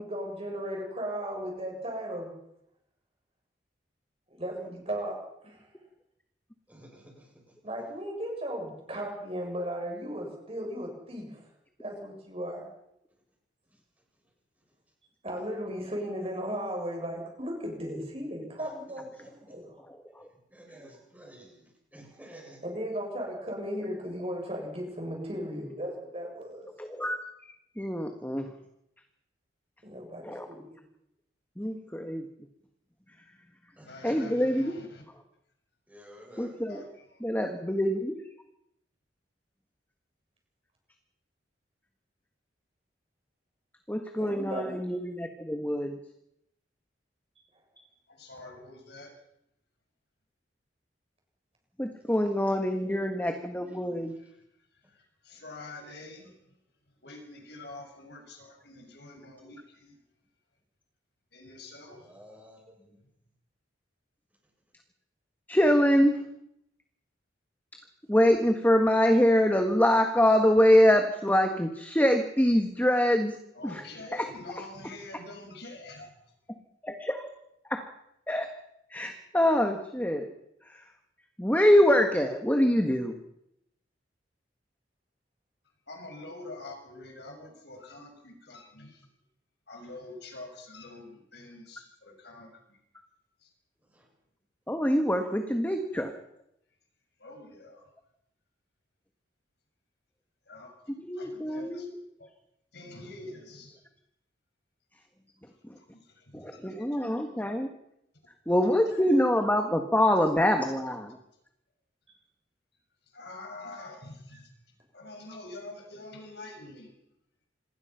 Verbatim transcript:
You're going to generate a crowd with that title. That's what you thought. Like, man, get your copy and blood out of here. You are still, you a thief. That's what you are. I literally seen it in the hallway, like, look at this. He didn't copy that. That's crazy. And then gonna try to come in here because he want to try to get some material. That's what that was. Mm-mm. Nobody stupid. You crazy. Hey, Blitty. Yeah, what's up? What up, Blitty? What's going on in your neck of the woods? I'm sorry, what was that? What's going on in your neck of the woods? Friday, waiting to get off from work so I can enjoy my weekend. And yourself? Uh, Chilling. Waiting for my hair to lock all the way up so I can shake these dreads. Okay, long hair don't care. Oh, shit. Where you work at? What do you do? I'm a loader operator. I work for a concrete company. I load trucks and load things for the concrete. Oh, you work with the big truck. Oh, yeah. Yeah. I've been there for ten years. Oh, okay. Well, what do you know about the fall of Babylon? Uh, I don't know. Y'all, y'all enlighten me.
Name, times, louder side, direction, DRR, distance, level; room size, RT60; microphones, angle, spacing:
voice 1, 0.0-2.3 4.4-5.7 7.6-11.4 11.8-12.6 15.2-19.1 19.4-19.8 20.7-20.8 22.6-26.7 29.8-30.6 44.2-44.8, equal, 30° right, 1 dB, 7.7 m, -36 dB
voice 2, 6.7-7.3 18.9-19.3 20.5-22.6 33.7-34.2 35.9-36.9 61.9-62.9 93.8-94.1, equal, 10° right, 0 dB, 7.5 m, -51 dB
voice 3, 26.8-28.5 30.2-30.5 31.6-32.2 34.0-34.7 36.4-36.8 37.2-38.2 43.9-46.0 51.8-54.1 65.5-66.2 68.1-73.4 73.6-73.8 74.1-74.3 76.8-77.3 77.7-77.8 78.3-78.5 78.9-80.3 80.7-80.8 81.4-83.1 94.7-96.1 101.1-101.9 106.3-107.7 108.5-111.2, equal, 10° left, 5 dB, 1.5 m, -25 dB
voice 4, 33.8-35.0 36.7-37.3 48.1-49.1 54.1-54.4 54.9-56.3 57.0-60.0 61.3-62.1 73.5-76.3 85.9-89.1 89.7-92.8 93.4-93.5 95.9-96.0 97.2-97.8 100.5-100.7 101.1-101.9 102.2-102.3 102.7-103.8 105.5-107.1 108.9-109.0 113.1-114.5 114.9-116.9, left 2 dB, 60° left, 3 dB, 6.3 m, -46 dB
27.0 x 19.5 x 5.8 m, 0.79 s
head